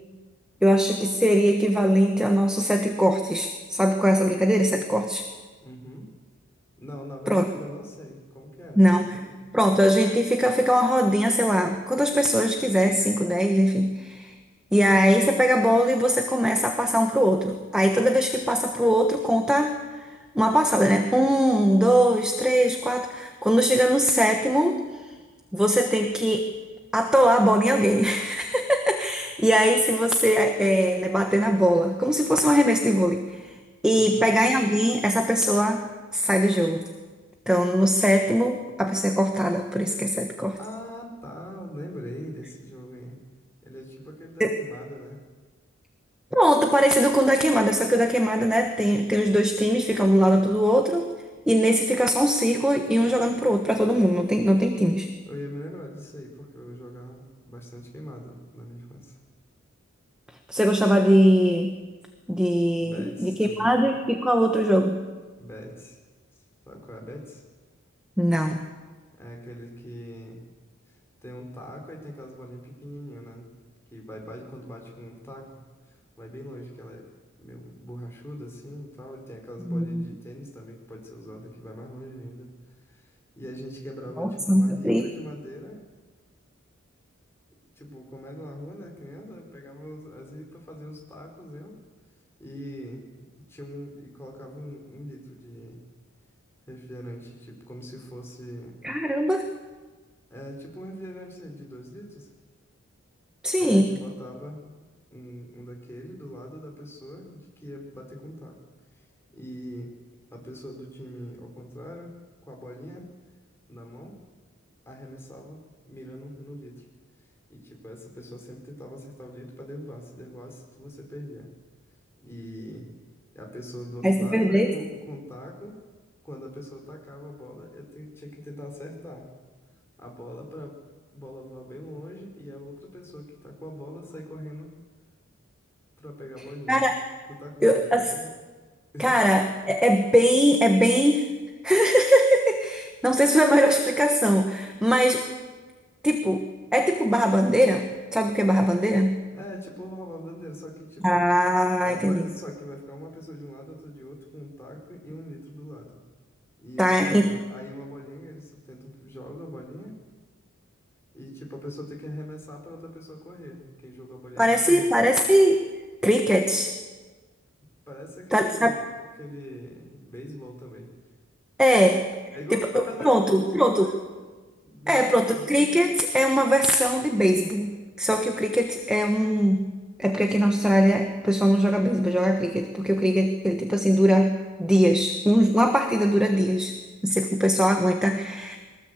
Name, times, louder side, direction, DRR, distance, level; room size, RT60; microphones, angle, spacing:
voice 1, 0.6-5.2 7.3-7.5 8.8-9.2 9.5-14.3 14.7-19.8 20.3-24.8 25.5-26.5 26.9-33.6 33.8-35.8 36.1-36.9 37.5-40.6 44.4-44.6 46.3-51.1 51.5-55.1 60.5-61.7 62.3-65.0 68.2-68.6 79.7-80.0 84.2-85.0 98.8-99.4 103.4-103.9 124.0-124.7 136.7-136.9 137.6-138.1 139.0-141.3 141.6-145.2 146.0-146.5 146.7-149.2 151.0-152.2 156.8-157.3 164.4-165.6 166.0-166.7 168.3-168.7 171.6-172.0 172.5-173.9 174.9-179.6 180.0-184.3 184.6-186.7 187.0-188.6, equal, 5° right, 4 dB, 1.3 m, -21 dB
voice 2, 5.6-6.1 6.8-9.3 33.9-34.3 40.6-43.2 43.6-45.2 55.2-59.2 62.8-63.8 65.4-66.0 66.7-67.4 69.1-70.4 70.9-71.0 71.2-73.5 73.9-77.1 77.4-82.5 82.9-85.8 87.8-91.8 92.4-93.1 93.5-95.8 96.7-98.8 100.3-102.3 103.6-104.8 105.1-108.6 109.3-109.9 110.3-112.1 112.4-113.1 113.7-114.2 114.8-115.6 115.9-116.8 117.5-121.5 122.2-122.9 123.3-125.8 126.2-129.3 130.0-130.8 131.1-134.7 136.0-136.8 137.3-138.3 138.9-139.2 149.3-151.2 151.7-156.0 156.6-159.9 161.1-165.0 167.9-168.9 169.2-170.9 172.3-174.1 174.6-175.5, equal, 10° left, 0 dB, 5.0 m, -41 dB
22.5 x 20.0 x 8.3 m, 1.4 s
head